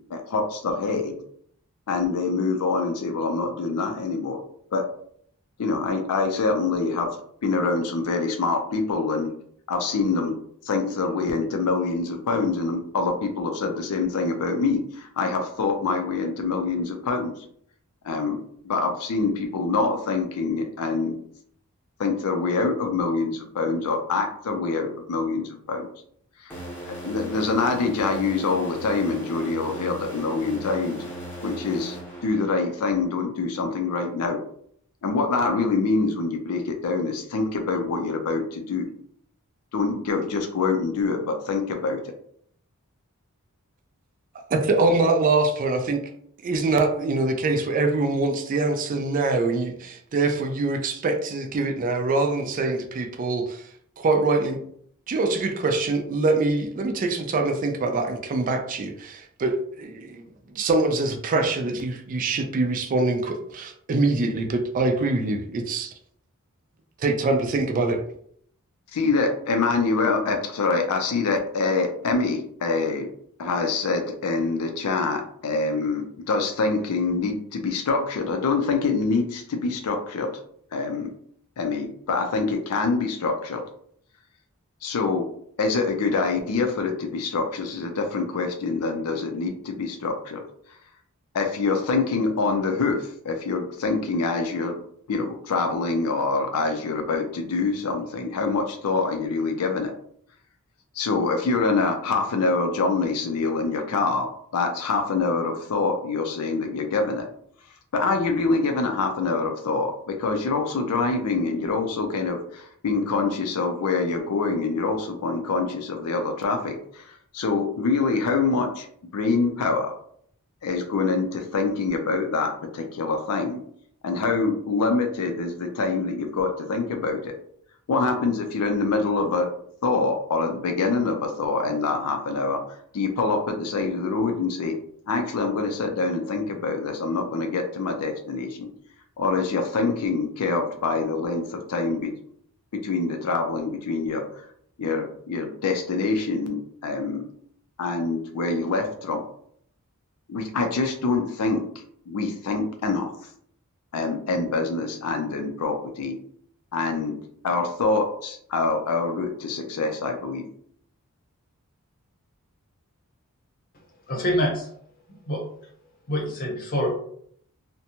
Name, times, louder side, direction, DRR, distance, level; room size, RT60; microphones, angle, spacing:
voice 1, 0.1-1.1 1.9-4.4 4.7-4.8 5.6-7.1 7.4-9.3 9.7-10.3 10.6-17.3 18.0-21.1 22.0-25.9 26.4-26.6 26.9-31.0 31.4-32.0 32.2-34.4 35.0-38.9 39.7-42.1 68.9-73.1 73.4-80.4 80.7-81.1 81.6-83.6 84.8-85.3 85.6-90.4 91.3-94.8 95.1-99.9 100.9-107.3 107.9-118.9 119.1-119.9 120.6-123.6 124.0-127.3 127.9-129.5 129.8-134.8 135.1-138.7 139.2-142.1 142.7-144.4 144.8-147.3 147.8-149.2 150.3-151.6 152.1-153.1 153.9-156.2 156.7-157.2 157.4-160.4, left 4 dB, 80° left, 5 dB, 0.4 m, -25 dB
sound 1, 26.5-33.0, right 1 dB, 10° left, 0.7 m, -37 dB
voice 2, 44.5-46.0 46.4-53.6 54.0-54.6 55.1-65.9 67.0-68.0, right 3 dB, 40° right, 4 dB, 0.3 m, -24 dB
voice 3, 164.1-164.7 165.3-165.4 166.1-166.9, equal, 40° left, 0 dB, 0.8 m, -25 dB
2.6 x 2.1 x 2.8 m, 0.64 s
head